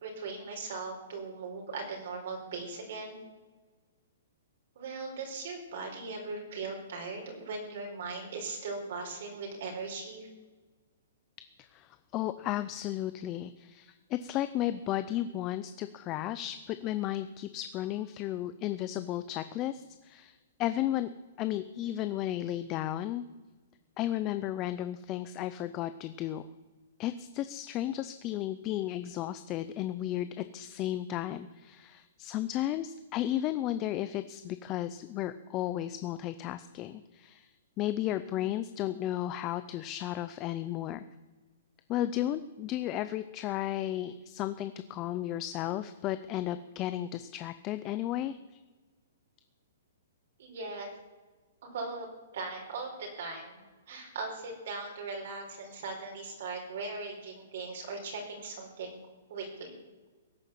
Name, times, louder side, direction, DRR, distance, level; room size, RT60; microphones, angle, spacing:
voice 1, 0.0-3.2 4.7-10.3 50.4-50.9 51.6-52.1 52.3-58.9 59.3-59.7, right 3 dB, 50° right, 1 dB, 4.5 m, -39 dB
voice 2, 11.7-21.1 21.4-23.2 24.0-26.4 27.0-41.0 41.9-48.4, left 13 dB, 20° left, 12 dB, 0.5 m, -34 dB
16.5 x 9.8 x 7.5 m, 1.3 s
hypercardioid pair, 170°, 0 cm